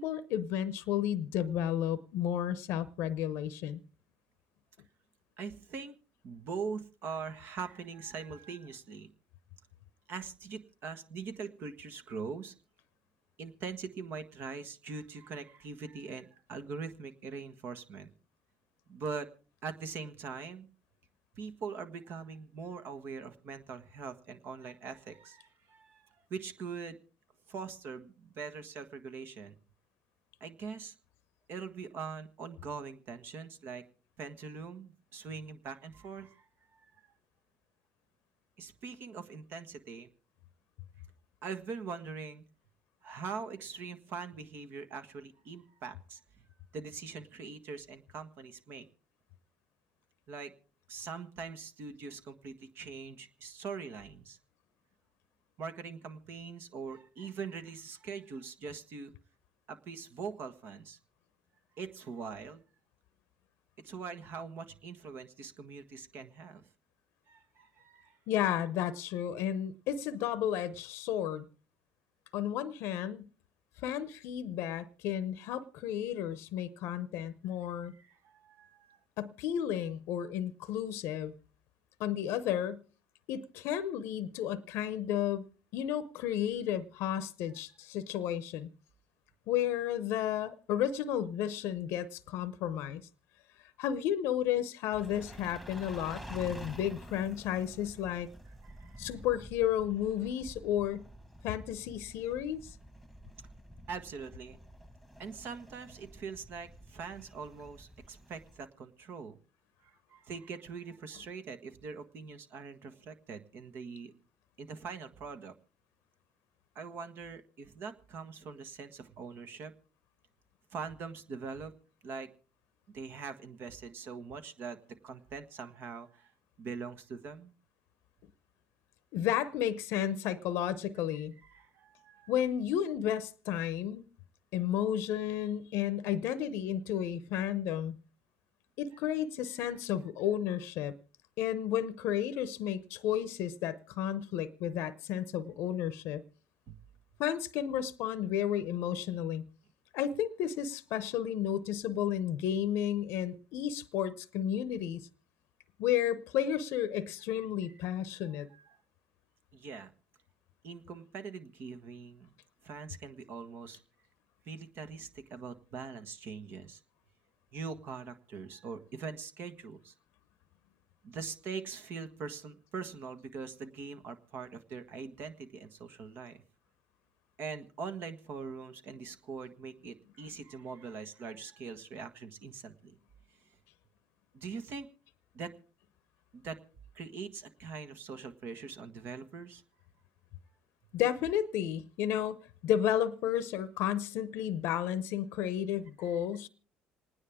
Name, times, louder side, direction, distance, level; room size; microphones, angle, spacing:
voice 1, 0.0-3.8 68.3-71.5 72.3-73.3 73.8-77.9 79.2-81.3 82.0-82.8 83.3-85.5 85.7-88.7 89.5-93.0 93.8-98.3 99.0-101.1 101.4-102.8 129.1-131.3 132.3-134.0 134.5-138.0 138.8-140.9 141.4-146.2 147.2-149.4 149.9-155.1 155.8-158.5 190.9-192.4 192.6-196.5, left 10 dB, 75° left, 0.7 m, -32 dB
voice 2, 5.4-5.9 6.2-9.1 10.1-12.5 13.4-18.1 18.9-19.3 19.6-20.7 21.3-27.0 27.5-29.5 30.4-30.9 31.5-33.8 34.2-36.4 36.7-36.9 38.6-40.1 41.4-42.4 43.0-46.4 46.7-48.8 50.3-50.5 50.9-54.4 55.6-59.1 59.7-61.0 61.8-62.6 63.8-66.6 67.3-68.2 77.8-79.0 98.6-99.1 103.9-104.6 105.2-109.4 109.8-114.1 114.6-115.5 116.7-119.7 120.7-121.7 122.0-122.3 122.9-124.8 125.0-126.3 126.6-127.5 131.4-132.3 146.7-146.8 158.5-158.7 159.5-159.9 160.6-162.4 162.6-163.8 164.4-166.8 167.5-169.9 171.0-176.4 177.4-183.0 183.4-183.5 184.3-184.9 185.3-185.5 186.3-186.6 186.9-189.6 196.0-196.2, right 5 dB, 60° right, 1.5 m, -43 dB
sound 1, 94.9-108.6, right 1 dB, 5° right, 1.6 m, -50 dB
27.5 x 9.8 x 3.6 m
supercardioid pair, 75°, 4 cm